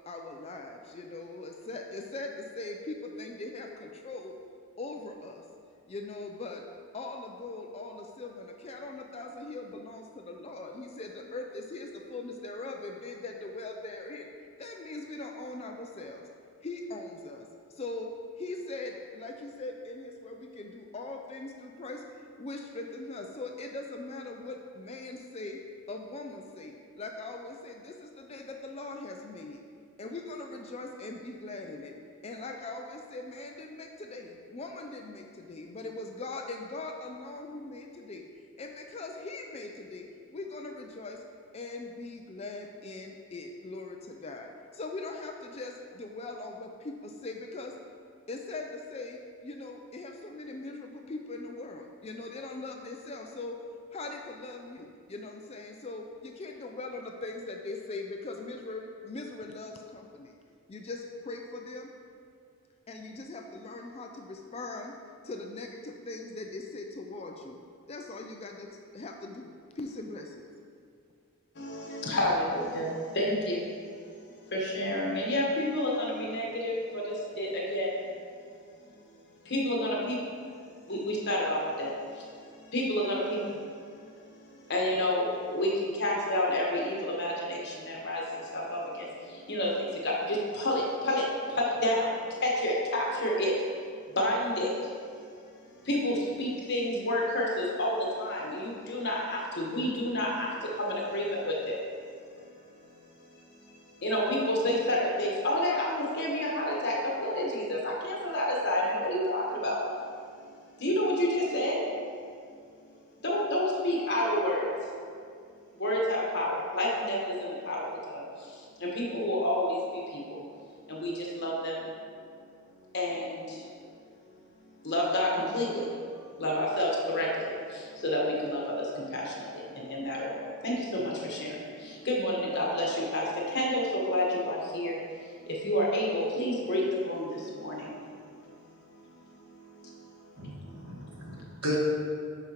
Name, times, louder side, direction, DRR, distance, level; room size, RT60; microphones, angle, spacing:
voice 1, 0.1-4.4 4.8-5.4 5.9-6.6 6.9-14.3 14.6-16.3 16.6-18.1 18.4-22.0 22.4-25.6 25.9-29.6 30.0-32.0 32.2-38.2 38.6-41.2 41.5-47.7 48.3-53.6 53.9-60.3 60.7-61.9 62.9-64.9 65.2-67.6 67.9-70.5, left 2 dB, 30° left, 3 dB, 0.4 m, -41 dB
voice 2, 71.5-73.6 74.5-78.0 79.4-80.3 80.8-93.5 93.8-95.2 95.5-101.8 102.4-102.6 102.9-103.0 103.3-103.4 103.7-109.8 110.8-111.8 113.2-114.7 115.8-120.4 120.9-121.9 122.9-123.7 124.8-125.9 126.1-141.4, left 1 dB, 50° left, -2 dB, 1.3 m, -30 dB
voice 3, 140.4-141.8, left 1 dB, 75° right, -3 dB, 1.4 m, -35 dB
11.0 x 4.9 x 3.0 m, 2.2 s
head